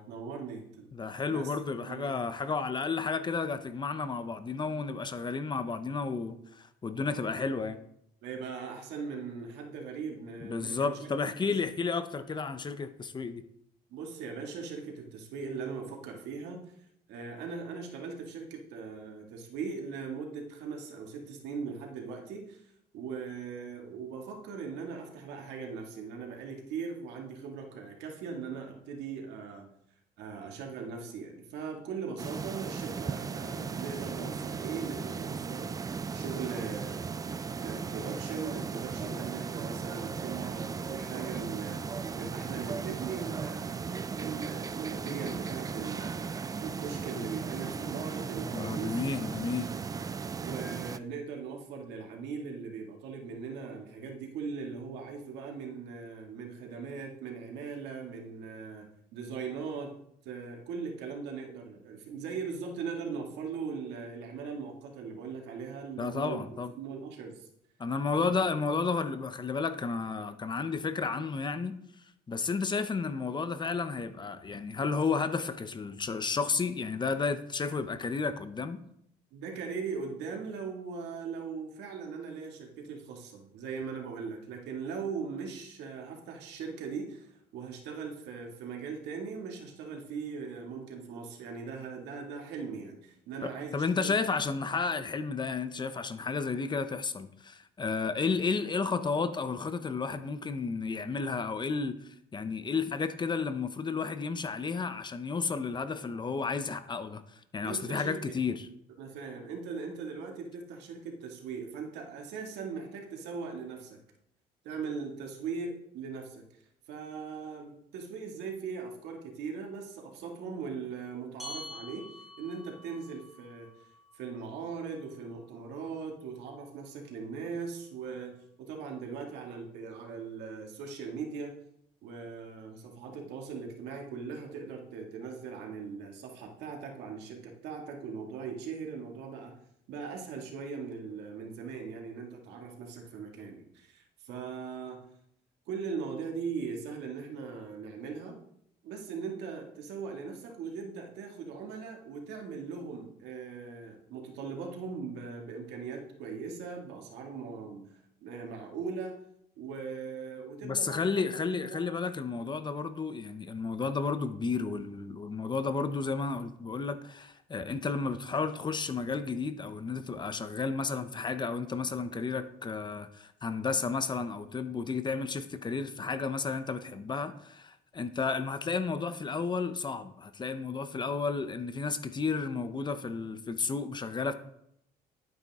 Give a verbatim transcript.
نورني انت. ده حلو بس برضه، يبقى حاجة حاجة على الأقل حاجة كده هتجمعنا مع بعضينا ونبقى شغالين مع بعضينا و... والدنيا تبقى حلوة يعني. ما يبقى احسن من حد غريب ما, ما يكونش بالظبط. طب احكي لي احكي لي أكتر كده عن شركة التسويق دي. بص يا باشا، شركة التسويق اللي أنا بفكر فيها، آه، أنا أنا اشتغلت في شركة آه، تسويق لمدة خمس أو ست سنين من لحد دلوقتي. و- وبفكر إن أنا أفتح بقى حاجة لنفسي، إن أنا بقالي كتير وعندي خبرة ك- كافية إن أنا أبتدي آه، آه، أشغل نفسي يعني. فبكل بساطة الشركة نقدر نقسم إيه، نقدر نقسم شغل برودكشن. البرودكشن ده إن إحنا مثلا أول حاجة بن- بنبقى إحنا اللي بنبني ال- المنتجة اللي كانت ال- الكشك اللي بيتعمل في المعرض اه جميل الخرائط. جميل. ونقدر نوفر للعميل اللي بيبقى طالب مننا الحاجات دي كل اللي هو عايزه بقى، من من خدمات، من عمالة، من ديزاينات، كل الكلام ده نقدر زي بالظبط نقدر نوفر له العمالة المؤقتة اللي بقول لك عليها، لا اللي هم طبعا طبعا. الواشرز. انا الموضوع ده الموضوع ده خلي خلي بالك، انا كان عندي فكرة عنه يعني. بس انت شايف ان الموضوع ده فعلا هيبقى يعني، هل هو هدفك الش- الشخصي يعني، ده ده شايفه يبقى كاريرك قدام؟ ده كاريري قدام لو لو فعلا انا ليا شركتي الخاصه زي ما انا بقول لك. لكن لو مش هفتح الشركه دي وهشتغل في في مجال تاني، مش هشتغل فيه ممكن في مصر يعني. ده ده ده حلمي يعني، ان انا عايز طب انت اشتغل. شايف عشان نحقق الحلم ده يعني، انت شايف عشان حاجة زي دي كده تحصل، آه، ايه ال- ايه ال- ايه الخطوات او الخطط اللي الواحد ممكن يعملها، او ايه ال- يعني ايه الحاجات كده اللي المفروض الواحد يمشي عليها عشان يوصل للهدف اللي هو عايز يحققه ده؟ يعني اصل انت في حاجات شركه، كتير. انا فاهم. انت انت دلوقتي بتفتح شركه تسويق، فانت اساسا محتاج تسوق لنفسك، تعمل تسويق لنفسك. فالتسويق ازاي؟ فيه افكار كتيره، بس ابسطهم والمتعارف عليه ان انت بتنزل في في المعارض وفي المؤتمرات وتعرف نفسك للناس. و- وطبعا دلوقتي على ال على السوشيال ميديا وصفحات التواصل الاجتماعي كلها تقدر ت- تنزل عن الصفحة بتاعتك وعن الشركة بتاعتك، والموضوع يتشهر. الموضوع بقى بقى أسهل شوية من ال- من زمان يعني، إن أنت تعرف نفسك في مكان. فكل المواضيع دي سهل إن إحنا نعملها، بس إن أنت تسوق لنفسك وتبدأ تاخد عملاء وتعمل لهم آه، متطلباتهم ب- بإمكانيات كويسة، بأسعار م- معقولة. و- وتبدأ بس بعد كده خلي خلي خلي توسع. بالك الموضوع ده برضو يعني، الموضوع ده برضو كبير، وال- والموضوع ده برضو زي ما انا قلت بقول لك. آه، انت لما بتحاول تخش مجال جديد، او ان انت تبقى شغال مثلا في حاجة، او انت مثلا كاريرك آه، هندسة مثلا او طب، وتيجي تعمل شيفت كارير في حاجة مثلا انت بتحبها، انت الم- هتلاقي الموضوع في الاول صعب. هتلاقي الموضوع في الاول ان في ناس كتير موجودة في ال- في السوق شغالة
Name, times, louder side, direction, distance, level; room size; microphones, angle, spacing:
voice 1, 0.0-0.9 1.3-1.5 1.8-2.1 4.9-5.1 8.2-11.1 11.4-11.6 13.9-16.6 17.1-22.6 22.9-29.7 30.2-37.1 37.6-43.8 44.1-49.0 50.4-60.0 60.2-66.5 66.8-67.5 68.2-68.4 79.3-94.1 107.6-108.4 109.0-114.0 114.6-116.4 116.9-122.1 122.4-123.9 124.1-131.5 132.0-139.5 139.9-145.0 145.7-148.4 148.8-157.9 158.2-159.2 159.6-161.8, right 5 dB, 85° right, 2.3 m, -40 dB
voice 2, 0.9-7.8 10.4-13.4 48.5-49.7 66.0-66.7 67.8-71.8 72.3-78.8 93.4-108.6 160.6-184.3, left 4 dB, 25° left, 0.8 m, -32 dB
Roomtone - Bedroom, 32.2-51.0, right 5 dB, 20° right, 0.4 m, -37 dB
sound 1, 121.4-126.2, left 1 dB, ahead, 4.8 m, -48 dB
11.0 x 9.2 x 3.7 m
cardioid pair, 110°, 17 cm